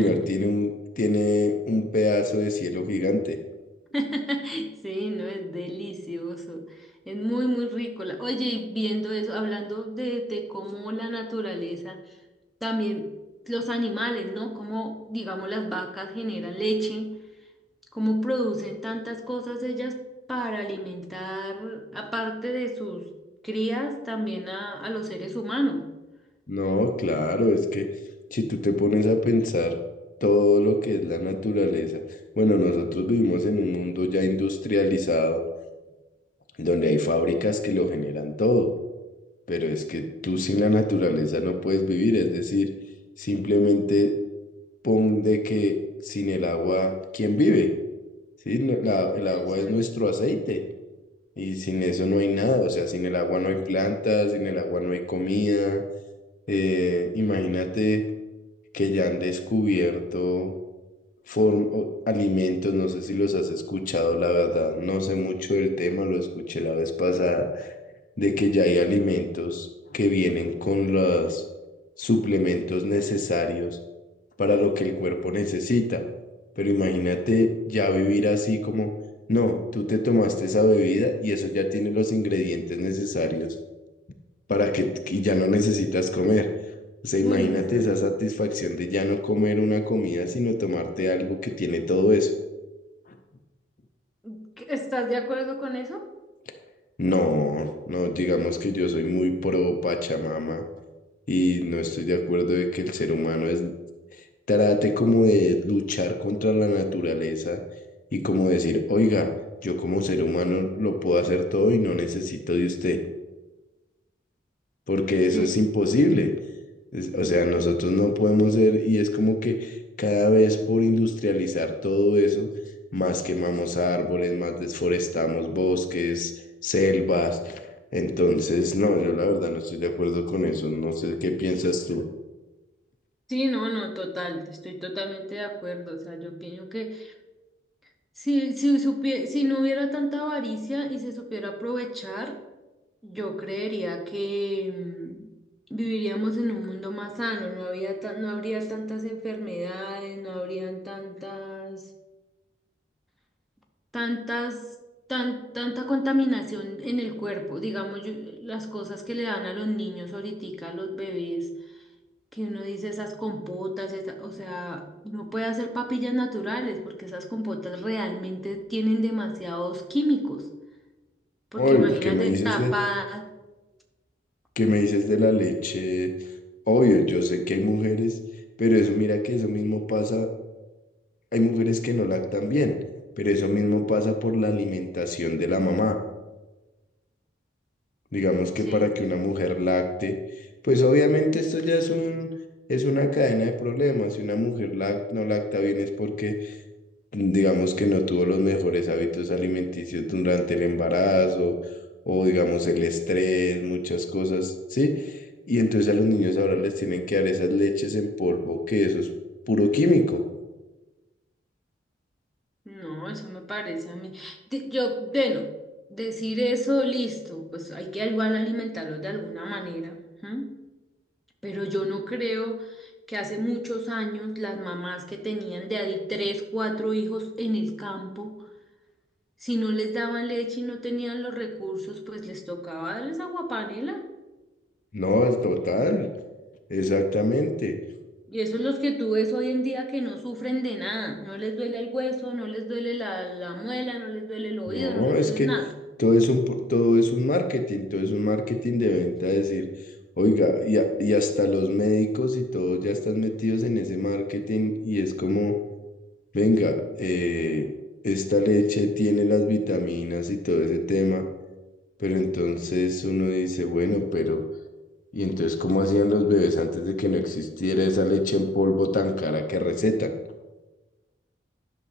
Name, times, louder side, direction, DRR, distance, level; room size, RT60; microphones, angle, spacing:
voice 1, 0.0-3.4 26.5-27.9 28.3-29.8 30.2-32.0 32.4-35.4 36.6-38.7 39.5-42.7 43.2-44.1 44.8-45.8 46.0-47.7 48.5-50.6 51.4-55.8 56.5-58.0 58.7-60.5 61.3-67.7 68.2-71.4 72.0-73.8 74.4-76.0 76.6-78.9 79.3-83.5 84.5-86.5 87.0-92.3 97.0-100.6 101.3-103.7 104.5-107.6 108.1-109.3 109.6-113.0 114.9-116.3 116.9-122.5 122.9-126.3 126.6-127.6 127.9-132.0 171.6-172.7 174.6-176.1 176.7-178.2 178.6-180.3 181.3-182.8 183.2-186.0 188.1-190.2 190.6-192.3 192.7-196.6 197.1-201.6 202.1-209.1 209.5-210.2 234.9-236.1 236.7-237.7 244.7-245.5 246.0-249.7 250.2-255.6 256.3-257.7 258.0-261.2 262.0-264.4 265.1-270.1, left 2 dB, 45° left, 6 dB, 0.6 m, -23 dB
voice 2, 3.9-12.0 12.6-13.1 13.5-17.2 17.9-20.0 20.3-23.1 23.4-25.9 49.1-49.8 87.2-87.9 94.2-96.1 115.3-115.5 133.3-137.1 138.2-142.4 143.0-145.3 145.7-151.8 153.9-154.7 155.1-161.5 162.3-170.5 171.5-173.3 188.6-188.9 212.7-215.5 215.9-220.6 221.4-228.4 229.4-234.1 238.3-245.7, equal, ahead, 1 dB, 0.8 m, -30 dB
11.0 x 6.3 x 4.1 m, 1.1 s
head